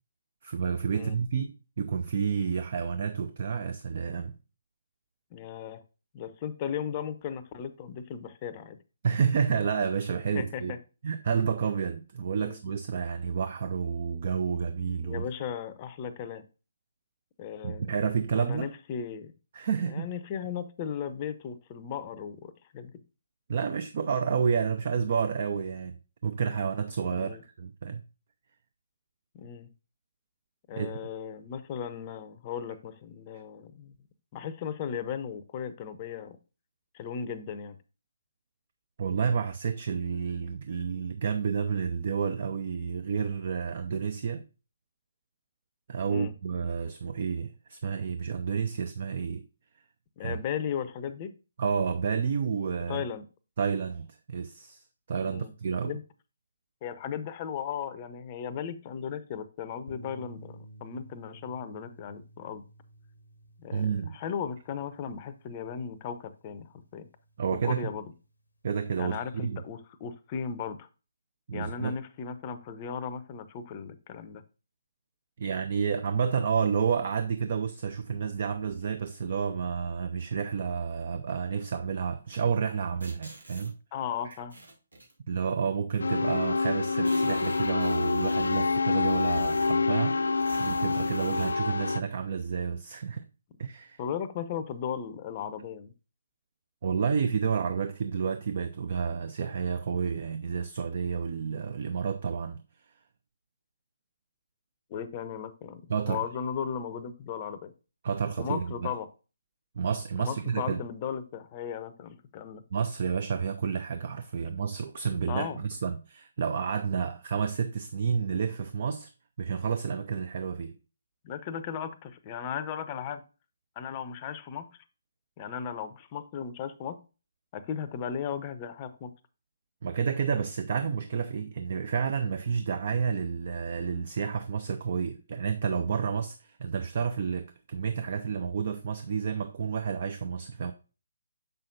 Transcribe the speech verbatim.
في في بيت مم. ريفي يكون فيه حيوانات وبتاع، يا سلام. ياه. بس انت اليوم ده ممكن اخليك تقضيه في البحيرة عادي. لا يا باشا، بحيرة ايه؟ قلبك ابيض، بقول لك سويسرا يعني بحر وجو جميل يا و... باشا احلى كلام. آه، بحيرة في الكلام انا ده؟ نفسي يعني فيها نفس البيت وفي البقر والحاجات دي. لا مش بقر قوي يعني، انا مش عايز بقر قوي يعني، ممكن حيوانات صغيرة مم. كده، فاهم؟ مم. إيه؟ آه، مثلا هقول لك مثلا آه، بحس مثلا اليابان وكوريا الجنوبية حلوين جدا يعني. والله ما حسيتش ال- الجنب ده من الدول قوي، غير آه، اندونيسيا، او مم. آه، اسمه ايه، اسمها ايه، مش اندونيسيا، اسمها ايه؟ آه، اه. بالي والحاجات دي. آه، بالي تايلاند. وتايلاند. يس، تايلاند مم. خطيرة قوي. هي الحاجات دي حلوة اه يعني، هي بالي في اندونيسيا بس انا قصدي تايلاند. خمنت انها شبه اندونيسيا يعني بس قصدي آه، امم. حلوة. بس انا مثلا بحس اليابان كوكب تاني حرفيا. هو كده وكوريا كده، برضه. كده كده يعني عارف انت، والصين. والص- والصين برضه. يعني انا بالظبط. نفسي مثلا في زيارة مثلا اشوف الكلام ده. يعني عامة اه اللي هو أعدي كده بص أشوف الناس دي عاملة ازاي، بس اللي هو ما مش رحلة أبقى نفسي أعملها، مش أول رحلة هعملها يعني، فاهم؟ اه اه فاهم. اللي هو اه ممكن تبقى خامس سادس رحلة كده، والواحد لف كذا دولة حبها، دي تبقى كده وجهة هنشوف الناس هناك عاملة ازاي بس. طب ايه رأيك مثلا في الدول العربية يعني؟ والله في دول عربية كتير دلوقتي بقت وجهة سياحية قوية يعني، زي السعودية وال- والإمارات طبعا. وايه تاني مثلا؟ قطر. واظن دول اللي موجودين في الدول العربية. قطر خطيرة ومصر دلوقتي. طبعا. مصر مصر مصر كده تعد كده. من الدول السياحية مثلا في الكلام ده. مصر يا باشا فيها كل حاجة حرفيا، مصر أقسم بالله إحنا اه. أصلا لو قعدنا خمس ست سنين نلف في مصر مش هنخلص الأماكن الحلوة فيها. لا كده كده اكتر يعني. انا عايز اقول لك على حاجه. انا لو مش عايش في مصر، يعني انا لو مش مصري ومش عايش في مصر، اكيد هتبقى ليا وجهه سياحيه في مصر. ما كده كده، بس أنت عارف المشكلة في إيه؟ إن فعلا مفيش دعاية لل... للسياحة في مصر قوية يعني، أنت لو بره مصر أنت مش هتعرف ال... كمية الحاجات اللي موجودة في مصر دي زي ما تكون واحد عايش في مصر، فاهم؟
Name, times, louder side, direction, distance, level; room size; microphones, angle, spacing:
voice 1, 0.4-4.3 9.0-10.7 11.0-15.2 17.6-18.7 19.5-20.1 23.5-28.0 30.7-30.9 39.0-44.4 45.9-49.4 50.2-50.4 51.6-53.0 53.6-55.9 63.7-64.2 67.4-67.9 68.6-69.6 71.5-72.0 75.4-83.7 84.2-84.4 85.3-93.2 93.6-94.0 96.8-102.6 105.9-106.2 108.0-108.9 109.8-110.8 112.7-119.1 119.4-120.7 129.8-140.7, right 6 dB, 45° right, 0.5 m, -30 dB
voice 2, 5.3-5.8 6.1-8.8 10.3-10.8 12.4-12.6 15.0-16.4 17.4-17.9 18.4-19.3 19.8-22.9 27.1-27.4 29.3-29.7 30.7-33.9 34.3-36.4 36.9-37.8 46.1-46.3 50.2-51.3 52.9-53.3 55.3-55.5 55.8-56.0 56.8-62.6 63.6-67.1 67.5-68.1 69.0-70.9 71.5-74.4 83.9-84.6 94.0-95.9 104.9-107.7 108.4-109.1 110.2-112.6 115.3-115.6 121.2-123.2 123.8-124.8 125.4-127.0 127.5-129.1, left 7 dB, 30° left, 0.6 m, -36 dB
sound 1, 59.9-68.3, right 1 dB, 85° left, 0.8 m, -53 dB
sound 2, 83.0-83.7 84.3-85.1 86.1-86.2 86.4-86.5 86.7-89.9 90.4-91.6, right 2 dB, 80° right, 2.1 m, -45 dB
sound 3, 86.0-92.0, left 4 dB, 70° left, 0.3 m, -27 dB
6.7 x 5.8 x 2.5 m
figure-of-eight pair, 140°, 0 cm